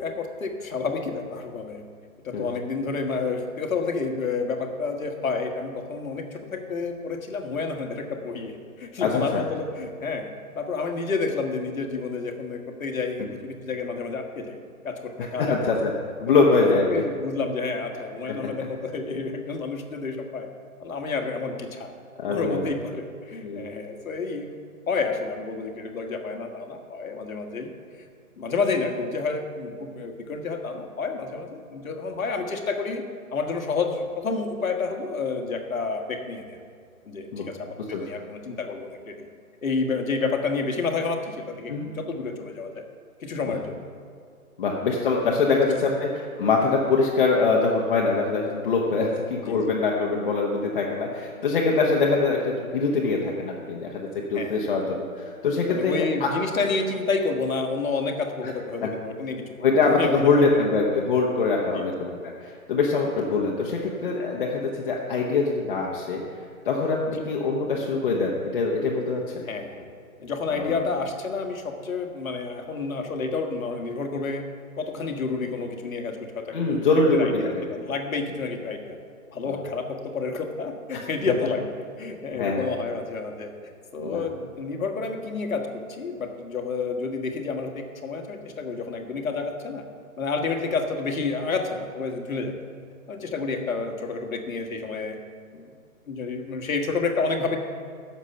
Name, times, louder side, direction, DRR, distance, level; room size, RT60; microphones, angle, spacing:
voice 1, 0.0-1.8 2.2-10.3 10.5-14.6 14.8-15.9 16.3-20.5 20.8-21.9 22.2-24.5 24.9-27.7 27.9-28.1 28.4-33.0 33.3-36.6 37.1-39.3 39.6-42.8 43.2-43.8 45.5-45.6 49.4-49.7 54.3-54.8 55.7-60.6 61.7-61.9 67.1-67.2 69.4-69.9 70.2-74.4 74.8-79.0 79.3-83.5 83.9-89.8 90.2-92.5 93.1-95.2 95.5-95.7 96.1-97.6, left 4 dB, 70° left, 5 dB, 1.5 m, -30 dB
voice 2, 9.0-9.4 13.2-13.3 15.4-15.8 16.2-16.9 18.3-18.4 22.2-22.7 23.4-23.6 37.3-37.5 37.9-38.0 41.7-41.9 43.5-43.6 44.6-56.1 58.8-58.9 59.6-66.2 66.7-69.4 70.5-70.9 76.5-77.3 82.3-82.7 84.0-84.2, left 4 dB, 40° left, -2 dB, 1.0 m, -23 dB
11.5 x 7.4 x 5.5 m, 2.3 s
hypercardioid pair, 150°, 43 cm